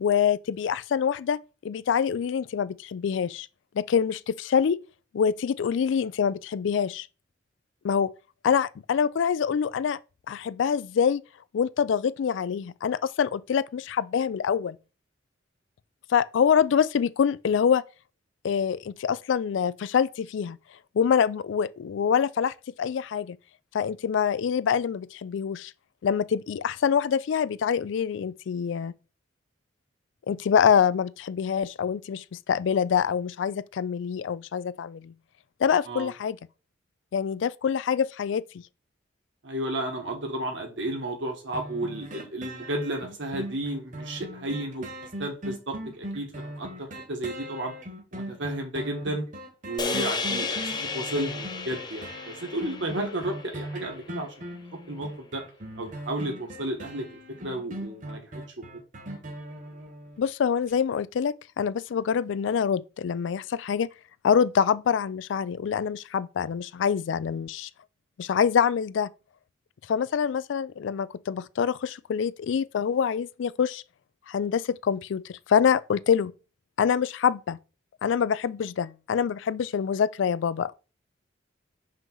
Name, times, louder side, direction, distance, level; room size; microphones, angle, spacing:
voice 1, 0.0-3.5 3.7-4.8 5.1-7.1 7.8-8.1 8.4-10.0 10.3-11.2 11.5-14.8 16.1-17.8 18.4-20.6 20.9-23.4 23.7-25.7 26.0-28.9 30.3-35.1 35.6-36.4 37.1-38.4 60.2-63.9 64.2-67.7 68.2-69.1 69.9-73.8 74.3-76.3 76.8-77.6 78.0-80.7, left 7 dB, 75° left, 0.3 m, -25 dB
voice 2, 39.4-44.9 45.2-47.7 48.1-49.2 49.6-54.3 54.9-55.4 55.8-58.7, right 1 dB, 70° right, 1.6 m, -33 dB
sound 1, 41.5-60.2 60.7-60.8, right 1 dB, 40° right, 1.1 m, -39 dB
sound 2, 49.8-54.2, left 4 dB, 20° left, 0.6 m, -33 dB
5.6 x 3.1 x 5.4 m
head